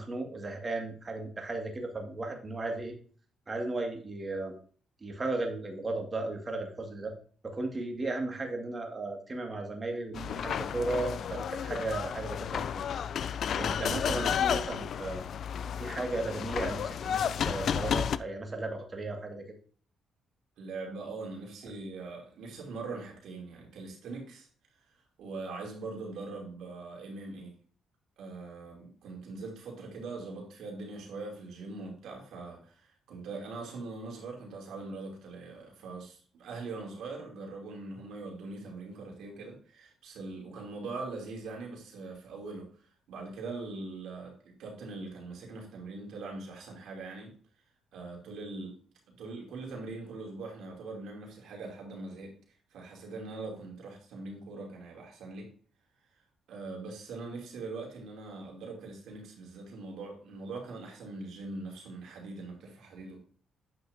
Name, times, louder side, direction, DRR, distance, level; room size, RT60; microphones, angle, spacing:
voice 1, 0.0-2.9 3.5-4.6 5.0-7.1 7.4-13.0 13.5-15.3 15.8-19.6, right 2 dB, 30° right, 3 dB, 2.0 m, -35 dB
sound 1, 10.1-18.2, left 8 dB, 60° left, 0.4 m, -32 dB
voice 2, 20.6-24.5 24.9-27.5 28.2-47.3 47.9-48.8 49.2-52.4 52.7-55.5 56.5-63.2, right 3 dB, 80° right, -1 dB, 2.9 m, -42 dB
8.6 x 5.9 x 2.7 m, 0.44 s
cardioid pair, 90°, 0 cm